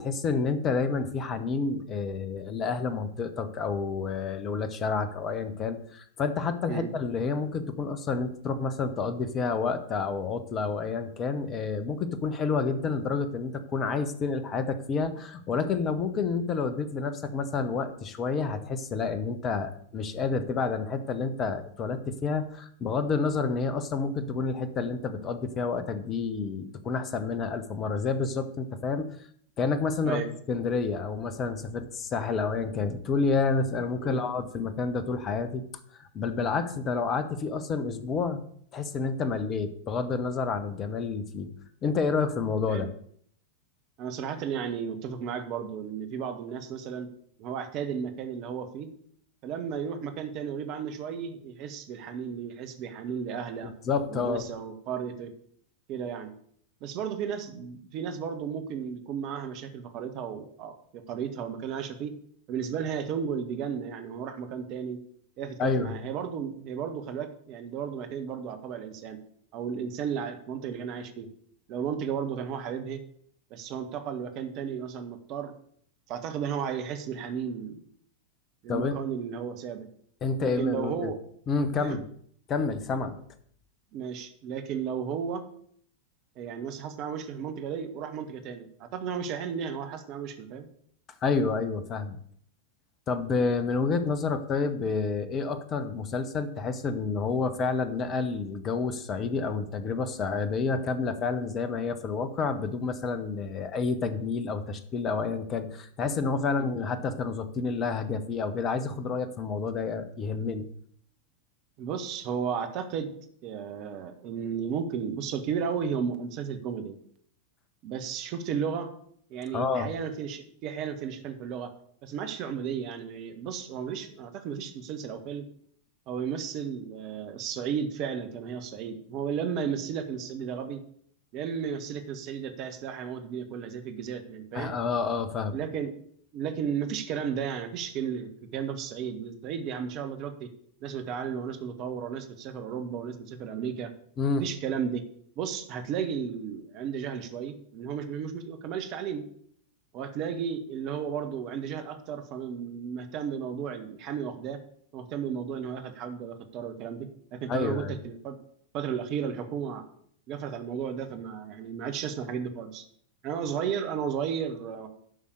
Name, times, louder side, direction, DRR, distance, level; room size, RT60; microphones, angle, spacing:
voice 1, 0.0-29.1 29.6-30.2 30.5-35.6 36.0-38.4 38.7-41.5 41.8-42.9 53.6-54.4 65.6-65.9 78.7-79.0 80.2-81.1 81.5-82.0 82.5-83.1 91.2-92.2 93.1-110.7 119.5-119.9 134.5-135.6 144.2-144.4 157.5-157.9, left 4 dB, 30° left, 11 dB, 1.2 m, -29 dB
voice 2, 44.0-47.1 47.4-48.9 49.4-53.7 54.1-55.3 55.9-56.3 56.8-62.1 62.5-65.0 65.4-69.2 69.5-71.3 71.7-73.0 73.5-75.5 76.1-77.8 78.6-79.9 80.4-81.2 81.8-82.0 83.9-85.4 86.3-90.7 106.6-106.8 111.8-113.1 113.4-117.0 117.8-118.9 119.3-121.7 122.0-125.4 126.1-130.8 131.3-134.7 135.5-135.9 136.3-140.5 140.8-143.9 144.4-145.0 145.4-149.2 149.9-154.6 154.9-158.3 158.7-159.8 160.3-162.8 163.2-164.9, right 7 dB, 40° right, 7 dB, 1.4 m, -34 dB
11.5 x 5.6 x 6.7 m, 0.62 s
figure-of-eight pair, 90°, 0 cm